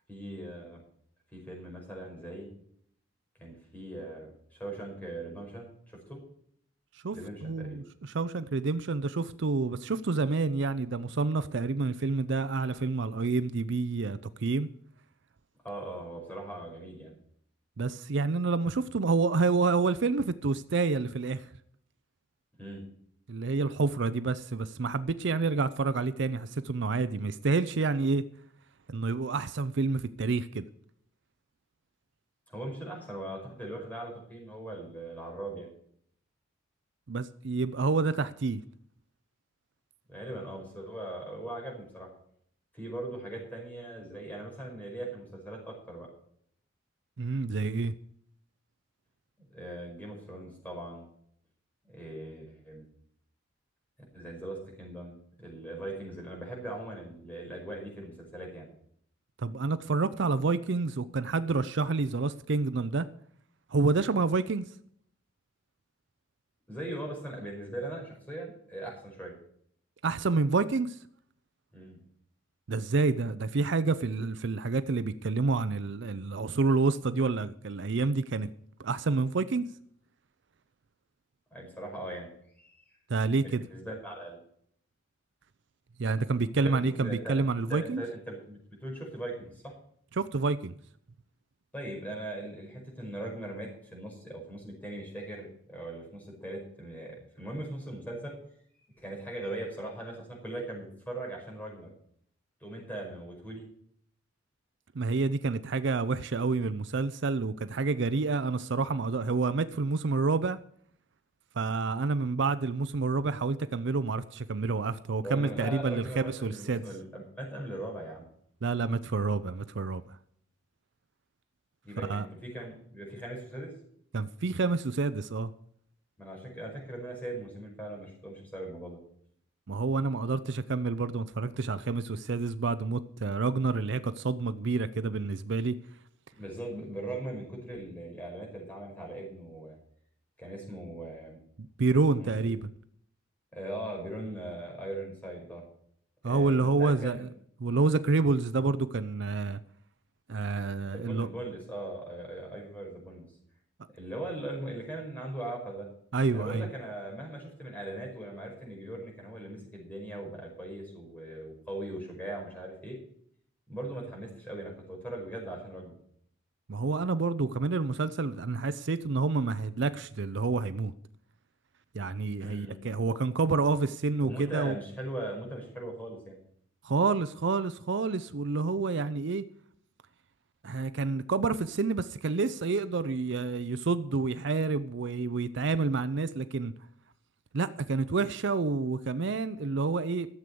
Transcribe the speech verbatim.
في آه، في فيلم مثلا زي، كان في شوشانك ريدمشن، شفته؟ شفته. ريدمشن تقريبا. شوشانك ريديمشن ده شفته، بس شفته زمان يعني. ده مصنف تقريبا الفيلم ده اعلى فيلم على الاي ام دي بي تقييم. اه اه، هو بصراحة جميل يعني. بس يعني انا لما شفته، هو هو هو الفيلم في التوستاية اللي في الاخر، امم. اللي هي الحفرة دي. بس بس ما حبيتش يعني ارجع اتفرج عليه تاني. حسيته انه عادي، ما يستاهلش يعني ايه انه يبقوا احسن فيلم في التاريخ كده. هو مش الأحسن، هو أعتقد اللي واخد أعلى تقييم هو ال- العراب يعني. بس يبقى هو ده تحتيه. غالبا اه، بس هو هو عجبني بصراحة. في برضه حاجات تانية زي يعني مثلا ليا في المسلسلات أكتر بقى. امم زي ايه؟ جيم اوف ثرونز طبعا. آه، زي ذا لاست كيندم، الفايكنجز، اللي انا بحب عموما ال- الاجواء دي في المسلسلات يعني. طب انا اتفرجت على فايكنجز، وكان حد رشح لي ذا لاست كينجدم ده. هو ده شبه فايكنجز؟ زي اه، بس انا بالنسبه لي انا شخصيا آه، احسن شويه. احسن من فايكنجز؟ مم. ده ازاي؟ ده ده في حاجة في ال- في الحاجات اللي بيتكلموا عن ال- العصور الوسطى دي، ولا الايام دي كانت احسن من فايكنجز؟ يعني بصراحه اه يعني، ده ليه كده؟ بالنسبه لي على الاقل. يعني ده كان بيتكلم عن ايه؟ كان فايكنجز، انت بيتكلم عن انت انت الفايكنجز؟ انت بت- بتقول شفت فايكنجز صح؟ شفت فايكنجز. طيب انا ال- الحته ان راجنر مات في النص او في الموسم الثاني مش فاكر، ولا في النص الثالث، في المهم في نص المسلسل، كانت حاجه غبيه بصراحه. الناس اصلا كلها كانت بتتفرج عشان راجنر، تقوم انت موتهولي. ما هي دي كانت حاجة وحشة قوي من المسلسل، وكانت حاجة جريئة. انا الصراحة ما أقدر- هو مات في الموسم الرابع. فانا من بعد الموسم الرابع حاولت اكمله وما عرفتش اكمله، وقفت. هو كمل راجنر لا، تقريبا راجنر مات للخامس قبل الموسم والسادس. ال- مات قبل الرابع يا عم. لا لا، مات في الرابع، مات في الرابع. يبقى كان فكان في كام، يبقى في خامس وسادس. في خامس وسادس، اه. ما انا عشان كده انا فاكر ان انا سايب موسمين فعلا ما شفتهمش بسبب الموضوع ده. ما هو انا ما قدرتش اكمل برضه، ما اتفرجتش على الخامس والسادس بعد موت راجنر، اللي هي كانت صدمة كبيرة كده بالنسبة لي. بالظبط، بالرغم من كتر ال- الاعلانات اللي اتعملت على ابنه، كان اسمه اه بيرون اسمه ايه؟ تقريبا. اه بيرون آه ايرون سايد اه. اه، واللي آه، هو لا ذا كان. واللي هو ذا كريبلز ده برضه كان آه آه اللي البونلس اه، آه، آه، ايفر ذا بونلس، اللي هو ال- الم- اللي كان عنده اعاقه ده. انا ايوه بقول ايوه. لك، انا مهما شفت من اعلانات ولما عرفت ان بيورن كان هو اللي مسك الدنيا وبقى كويس و- وقوي وشجاع ومش عارف ايه، برضه ما اتحمستش قوي. انا كنت بتفرج بجد عشان راجنر. ما هو انا برضه كمان المسلسل انا حسيت ان هم ما مهدلكش اللي هو هيموت. يعني هي ك... هو كان كبر اه في السن وكده وموتة و... مش حلوة، موتة مش حلوة خالص يعني. خالص خالص خالص. واللي هو يعني ايه، ها، كان كبر في السن بس كان لسه يقدر ي... يصد ويحارب وي... ويتعامل مع الناس. لكن لا، كانت وحشة. وكمان اللي هو ايه،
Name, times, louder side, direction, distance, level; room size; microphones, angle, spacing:
voice 1, 0.1-0.8 1.3-2.5 3.4-6.2 7.1-7.8 15.6-17.1 22.6-22.8 32.5-35.7 40.1-42.1 42.7-46.1 49.4-51.0 51.9-52.9 54.1-55.1 55.4-58.7 66.7-69.3 71.7-72.0 81.5-82.3 82.6-82.9 83.4-84.4 86.6-89.7 91.7-98.4 99.0-101.9 102.6-103.6 115.2-118.3 121.8-123.7 126.2-129.0 136.3-139.8 140.4-141.4 142.2-142.3 143.5-145.6 146.2-147.3 150.9-153.3 153.9-155.9 156.3-163.0 163.7-165.9 172.4-172.8 174.2-176.4, right 1 dB, 10° left, 5.3 m, -40 dB
voice 2, 7.4-7.8 8.1-14.7 17.8-21.4 23.3-28.2 28.9-30.6 37.1-38.6 47.2-47.9 59.4-63.1 63.7-64.7 70.0-71.0 72.7-78.5 78.8-79.7 83.1-83.6 86.0-88.0 90.2-90.7 104.9-110.6 111.6-116.8 118.6-120.0 122.0-122.3 124.1-125.5 129.7-135.8 141.6-142.6 146.2-147.3 147.6-149.6 150.3-151.3 156.1-156.7 166.7-170.9 171.9-174.7 176.8-179.4 180.6-186.7 187.5-190.3, right 4 dB, 65° right, 0.5 m, -28 dB
13.0 x 7.7 x 6.8 m
head